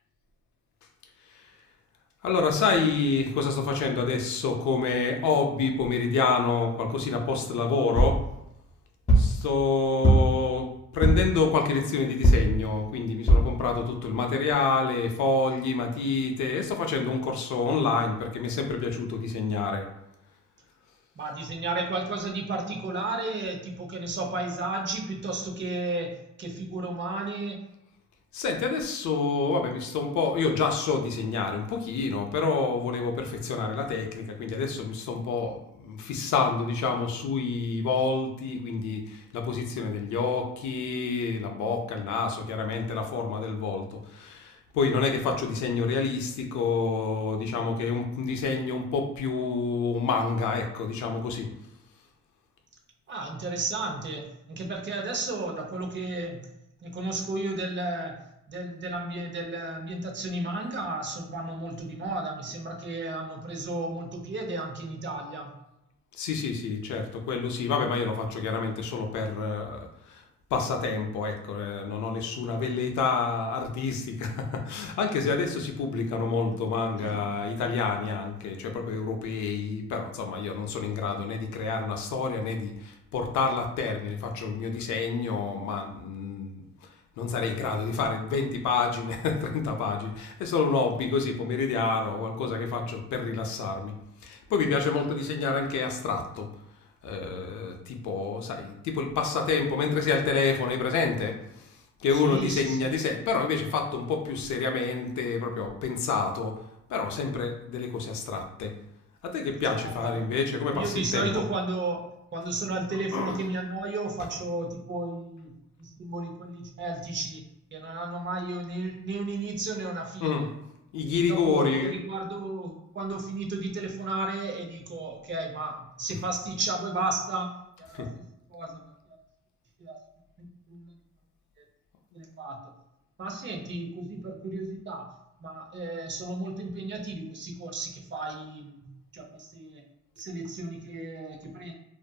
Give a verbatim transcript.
Allora, sai cosa sto facendo adesso come hobby pomeridiano, qualcosina post lavoro? Sto prendendo qualche lezione di disegno, quindi mi sono comprato tutto il materiale, fogli, matite e sto facendo un corso online perché mi è sempre piaciuto disegnare. Ma disegnare qualcosa di particolare, tipo che ne so, paesaggi piuttosto che, che figure umane? Senti, adesso, vabbè, mi sto un po'. Io già so disegnare un pochino, però volevo perfezionare la tecnica, quindi adesso mi sto un po' fissando, diciamo, sui volti, quindi la posizione degli occhi, la bocca, il naso, chiaramente la forma del volto. Poi non è che faccio disegno realistico, diciamo che è un disegno un po' più manga, ecco, diciamo così. Ah, interessante, anche perché adesso da quello che ne conosco io del- del- dell'ambie- delle ambientazioni manga so- vanno molto di moda, mi sembra che hanno preso molto piede anche in Italia. Sì, sì, sì, certo, quello sì, vabbè, ma io lo faccio chiaramente solo per eh, passatempo, ecco, eh, non ho nessuna velleità artistica, anche se adesso si pubblicano molto manga italiani anche, cioè proprio europei, però insomma io non sono in grado né di creare una storia né di portarla a termine, faccio il mio disegno, ma mh, non sarei in grado di fare venti pagine, trenta pagine, è solo un hobby così pomeridiano, qualcosa che faccio per rilassarmi. Poi mi piace molto disegnare anche astratto, eh, tipo, sai, tipo il passatempo mentre sei al telefono, hai presente? Che uno Sì, sì, disegna di sé, però invece fatto un po' più seriamente, proprio pensato, però sempre delle cose astratte. A te che piace fare certo. invece? Come Io passi di il solito tempo? quando, quando sono al telefono che mi annoio faccio tipo i, i simboli quelli celtici che non hanno mai né, né un inizio né una Mm, fine. I Dopo ghirigori. mi riguardo quando ho finito di telefonare e dico ok, ma se pasticciavo e basta, è la stessa cosa, perché c'è assolutamente nulla di partire fatto. Ma senti, così per curiosità, ma eh, sono molto impegnativi questi corsi che fai, cioè queste queste lezioni che, che prendi?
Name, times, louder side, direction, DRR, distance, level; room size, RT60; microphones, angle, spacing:
voice 1, 2.2-8.2 9.1-19.9 28.3-51.5 66.1-70.2 70.5-86.6 87.2-93.9 94.2-96.5 97.0-106.6 106.9-108.7 109.2-111.5 112.9-113.5 114.2-114.3 120.2-120.5 120.9-122.0 126.1-126.2 127.9-128.1, left 4 dB, 75° left, 4 dB, 0.5 m, -28 dB
sound 1, 8.0-8.3 9.1-9.4 10.0-10.4 11.0-11.3 12.2-12.6 13.3-13.6 14.1-14.2 14.5-14.6, right 1 dB, 25° left, 0.7 m, -19 dB
voice 2, 21.2-27.6 53.1-56.4 56.8-58.2 58.5-65.5 76.5-76.6 77.0-77.3 102.1-103.0 109.6-110.3 110.7-115.5 115.8-117.4 117.7-120.5 121.3-127.5 127.8-128.1 128.5-128.8 129.8-130.0 130.7-130.9 132.1-132.6 133.2-135.1 135.4-139.8 140.2-141.7, right 2 dB, 40° right, 2 dB, 0.6 m, -33 dB
2.5 x 2.5 x 2.2 m, 0.84 s
cardioid pair, 90°, 30 cm